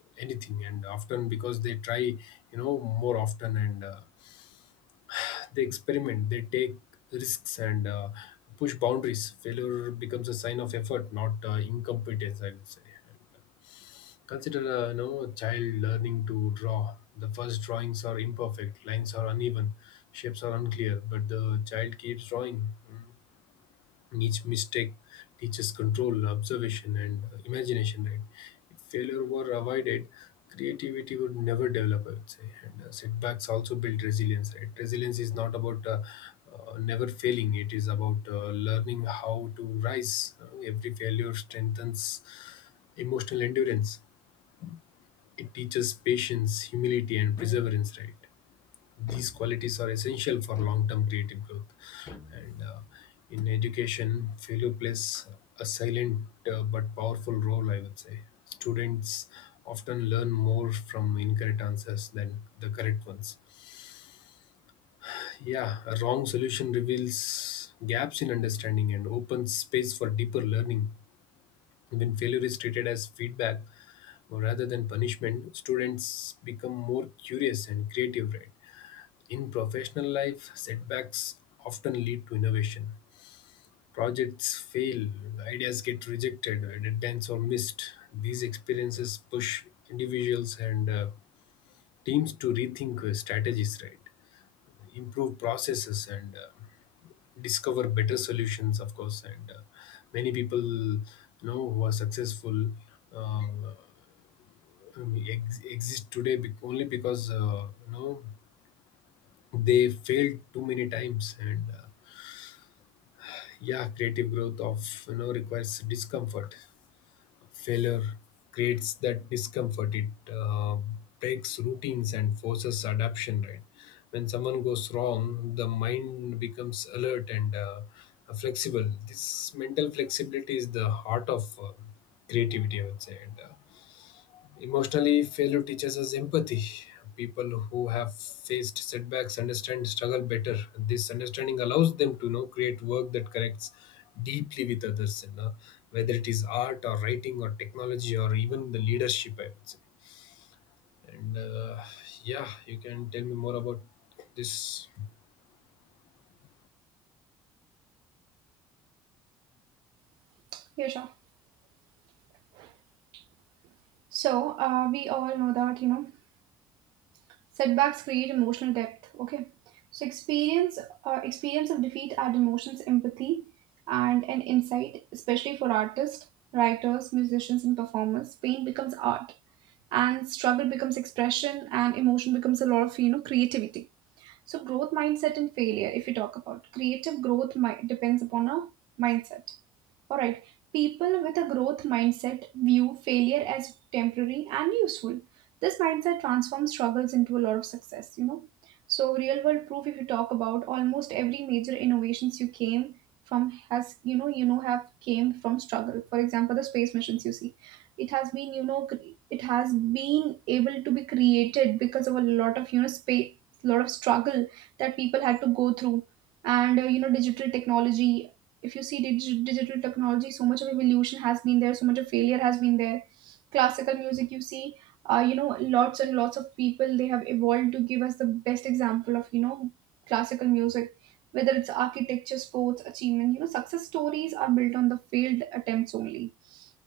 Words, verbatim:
anything, and often because they try, you know, more often, and uh, they experiment, they take risks, and uh, push boundaries. Failure becomes a sign of effort, not uh, incompetence, I would say. And, uh, consider a, you know, a child learning to draw. The first drawings are imperfect, lines are uneven, shapes are unclear, but the child keeps drawing. Mm. Each mistake teaches control, observation, and uh, imagination. Right? If failure were avoided, creativity would never develop, I would say. And uh, setbacks also build resilience. Right? Resilience is not about uh, uh, never failing; it is about uh, learning how to rise. Uh, every failure strengthens emotional endurance. It teaches patience, humility, and perseverance. Right? These qualities are essential for long-term creative growth. And uh, in education, failure plays a silent uh, but powerful role, I would say. Students often learn more from incorrect answers than the correct ones. Yeah, a wrong solution reveals gaps in understanding and opens space for deeper learning. When failure is treated as feedback rather than punishment, students become more curious and creative, right? In professional life, setbacks often lead to innovation. Projects fail, ideas get rejected, deadlines are missed. These experiences push individuals and uh, teams to rethink uh, strategies, right? Improve processes, and uh, discover better solutions, of course. And uh, many people, you know, who are successful uh, um, ex- exist today bec- only because, uh, you know, they failed too many times. And uh, yeah, creative growth of, you know, requires discomfort. Failure creates that discomfort. It uh, breaks routines and forces adaptation, right? When someone goes wrong, the mind becomes alert and uh, flexible. This mental flexibility is the heart of uh, creativity, I would say. And uh, emotionally, failure teaches us empathy. People who have faced setbacks understand struggle better. This understanding allows them to, you know, create work that connects deeply with others, you know, whether it is art or writing or technology or even the leadership, I would say. And uh, yeah, you can tell me more about this. Yeah, sure. So uh, we all know that, you know, setbacks create emotional depth. Okay, so experience uh, experience of defeat add emotions, empathy, and an insight, especially for artists, writers, musicians, and performers. Pain becomes art, and struggle becomes expression, and emotion becomes a lot of, you know, creativity. So growth mindset and failure. If we talk about creative growth, mi- depends upon a mindset. All right. People with a growth mindset view failure as temporary and useful. This mindset transforms struggles into a lot of success, you know. So real world proof, if you talk about, almost every major innovations you came from has, you know, you know have came from struggle. For example, the space missions you see. It has been, you know, cre- it has been able to be created because of a lot of, you know, space lot of struggle that people had to go through. And uh, you know, digital technology, if you see dig- digital technology, so much of evolution has been there, so much of failure has been there. Classical music, you see, uh, you know, lots and lots of people, they have evolved to give us the best example of, you know, classical music. Whether it's architecture, sports, achievement, you know, success stories are built on the failed attempts only.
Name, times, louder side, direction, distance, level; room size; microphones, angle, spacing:
voice 1, 0.2-4.7 5.1-6.8 7.1-13.2 13.6-23.1 24.1-28.6 28.9-42.7 43.0-44.0 44.6-44.8 45.4-48.1 49.0-64.4 65.0-71.0 71.9-83.6 83.9-91.2 92.1-94.0 94.3-94.5 94.8-96.7 97.0-103.9 104.8-108.4 109.5-112.7 113.2-116.7 117.5-118.2 118.5-131.9 132.3-149.8 150.0-150.6 151.0-153.9 154.4-155.1, left 11 dB, 80° left, 0.5 m, -31 dB
sound 1, 47.4-48.1 49.1-49.9 50.5-51.3 52.1-53.1, left 3 dB, 45° left, 0.9 m, -49 dB
voice 2, 160.5-161.1 162.6-162.7 163.1-163.2 164.1-166.1 167.6-169.5 169.9-173.5 173.9-176.2 176.5-179.3 179.9-183.9 184.2-188.7 189.0-189.6 190.1-190.4 190.7-195.3 195.6-198.5 198.9-202.9 203.3-213.3 213.6-216.0 216.4-218.3 218.6-224.8 225.0-229.7 230.1-230.9 231.3-236.7, right 15 dB, 75° right, 0.4 m, -27 dB
3.5 x 2.4 x 3.2 m
cardioid pair, 120°, 8 cm